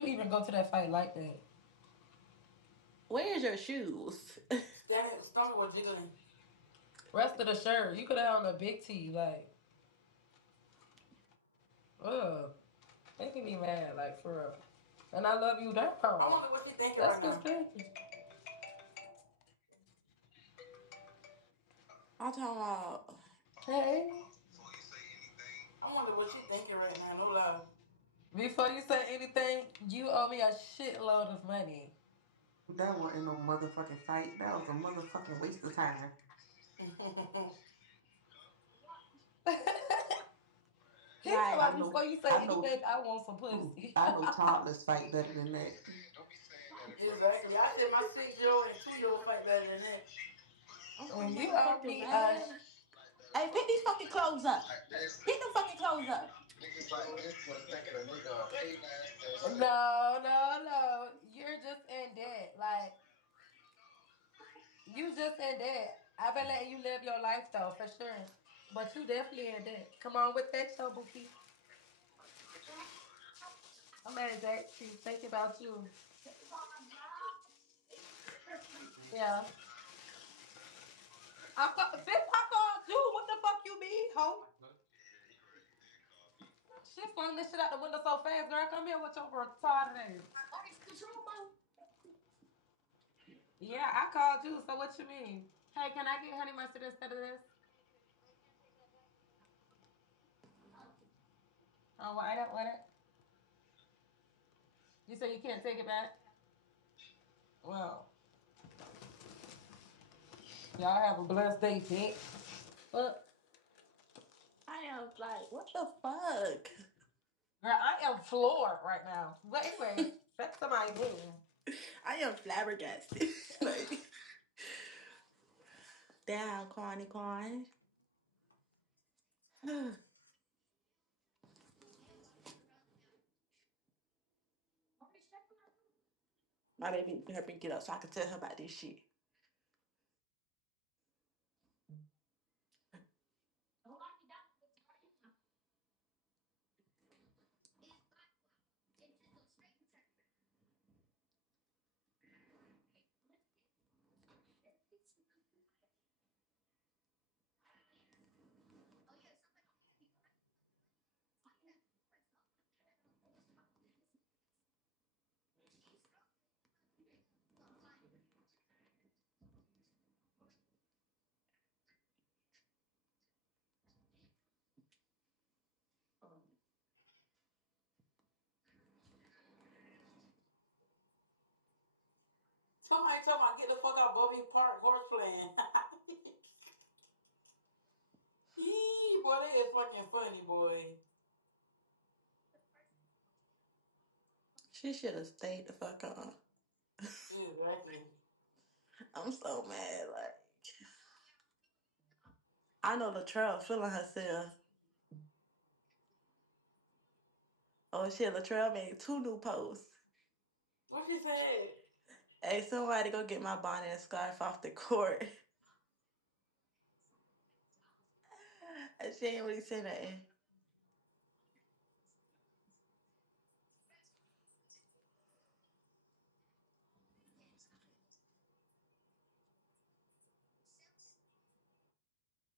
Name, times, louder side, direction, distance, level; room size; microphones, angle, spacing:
voice 1, 0.0-1.4 7.1-9.5 12.0-12.5 13.2-14.6 15.1-16.4 17.0-19.1 20.6-21.4 21.9-22.0 23.6-25.7 26.3-26.4 26.9-27.1 28.3-31.9 33.2-33.6 34.1-34.6 35.0-35.4 36.8-36.9 37.5-37.6 38.3-38.5 39.5-40.2 41.0-43.9 44.2-44.3 45.6-47.2 47.6-47.7 48.9-49.0 49.5-49.6 50.1-50.3 50.7-52.5 53.0-53.4 54.7-55.3 56.6-62.9 63.4-63.5 64.3-64.6 64.8-71.8 72.2-73.7 74.0-77.1 77.9-84.4 85.0-85.2 85.5-86.3 86.7-90.3 93.6-95.5 95.7-97.4 102.0-102.8 105.1-106.1 107.0-107.1 107.6-108.0 108.7-113.1 117.6-120.0 120.4-121.4 123.6-123.9, left 5 dB, 45° left, 0.8 m, -37 dB
voice 2, 3.1-4.8 22.2-23.3 38.8-39.0 41.2-41.6 46.7-47.2 47.7-48.1 51.0-52.6 53.3-54.6 55.3-56.3 57.0-57.2 72.2-72.9 73.4-73.6 76.3-77.4 78.5-78.9 90.5-91.5 93.3-93.4 100.7-100.9 114.7-116.9 119.6-119.7 120.0-120.1 121.7-125.2 125.7-127.7 129.6-130.0 132.0-132.5 136.8-138.9 141.9-142.0 143.9-144.4 147.8-147.9 158.7-158.8 167.8-167.9 176.2-176.4 179.8-180.0 194.7-196.3 197.0-197.4 197.9-198.0 199.1-200.3 200.6-201.0 202.8-204.5 205.1-205.2 207.9-209.8 211.4-211.5 212.1-212.2 212.4-215.4 218.3-220.2, right 2 dB, 15° right, 1.0 m, -40 dB
voice 3, 4.9-6.1 16.2-17.4 25.8-27.6 36.8-37.5 47.0-50.0 90.3-90.4 182.9-185.5 188.6-191.0 197.3-198.1 210.9-211.7, left 1 dB, 85° left, 0.8 m, -34 dB
voice 4, 32.7-36.1 41.6-41.9 42.3-42.6 43.5-46.0 78.8-79.1, right 5 dB, 65° right, 0.8 m, -36 dB
4.7 x 2.6 x 3.6 m
figure-of-eight pair, 90°, 0 cm